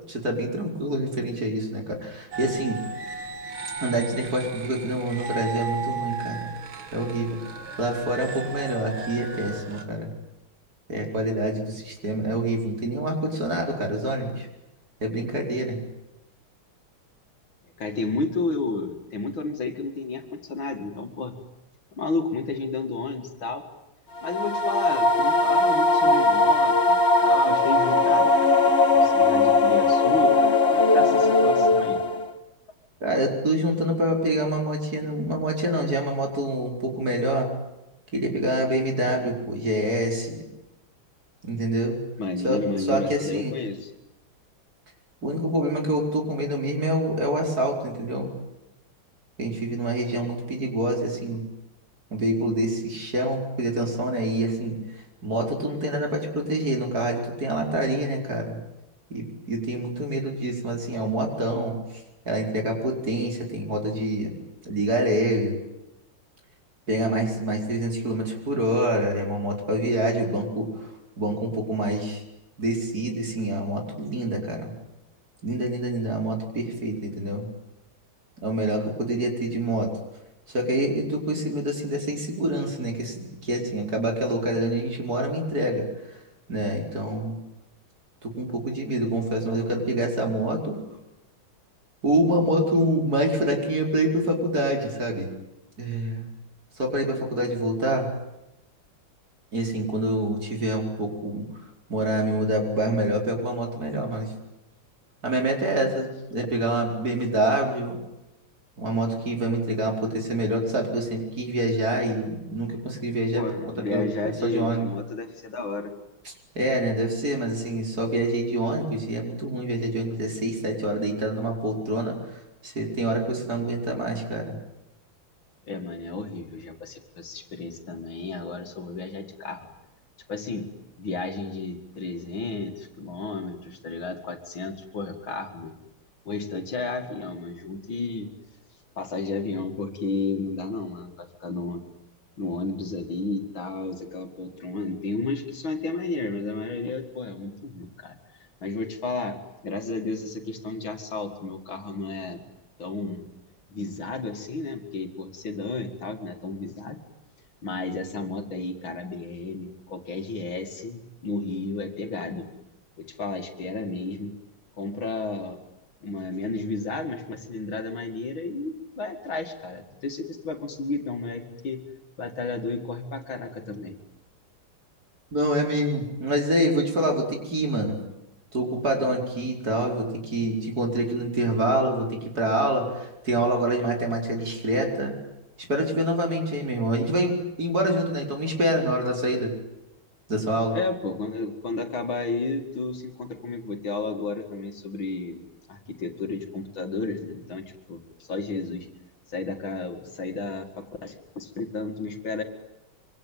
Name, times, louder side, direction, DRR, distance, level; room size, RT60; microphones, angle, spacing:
voice 1, 0.1-2.8 3.8-6.5 6.9-7.4 7.8-10.1 10.9-14.5 15.0-15.8 33.0-37.5 38.1-40.4 41.4-42.0 42.4-43.5 45.2-48.3 49.4-51.4 52.1-54.8 55.2-58.6 59.1-61.7 62.3-64.3 64.6-65.6 66.9-72.2 72.6-74.7 75.4-77.5 78.4-79.9 80.5-85.9 86.5-87.4 88.2-90.8 92.0-95.3 95.8-96.3 96.8-98.1 99.5-101.4 101.9-104.3 105.2-108.0 108.8-114.9 116.3-122.1 122.6-124.6 175.3-178.0 178.5-185.2 185.7-189.5 190.3-190.8, right 1 dB, 45° right, 2 dB, 5.2 m, -26 dB
sound 1, 2.3-9.9, right 5 dB, 75° right, 2.6 m, -35 dB
voice 2, 17.8-21.4 22.0-23.6 24.2-30.4 30.7-32.0 42.2-43.9 113.3-115.9 125.7-129.7 130.3-130.7 131.0-135.8 136.3-138.3 139.0-141.8 142.4-148.2 148.6-149.4 149.6-152.4 152.8-153.3 153.7-157.0 157.6-162.4 163.0-164.3 164.8-165.6 166.0-171.8 172.2-173.9 190.7-195.4 195.7-198.9 199.3-202.4, left 3 dB, 75° left, 6 dB, 3.1 m, -32 dB
sound 2, 24.2-32.3, left 3 dB, 35° left, 1.7 m, -19 dB
25.5 x 24.5 x 9.2 m, 0.93 s
omnidirectional pair, 2.2 m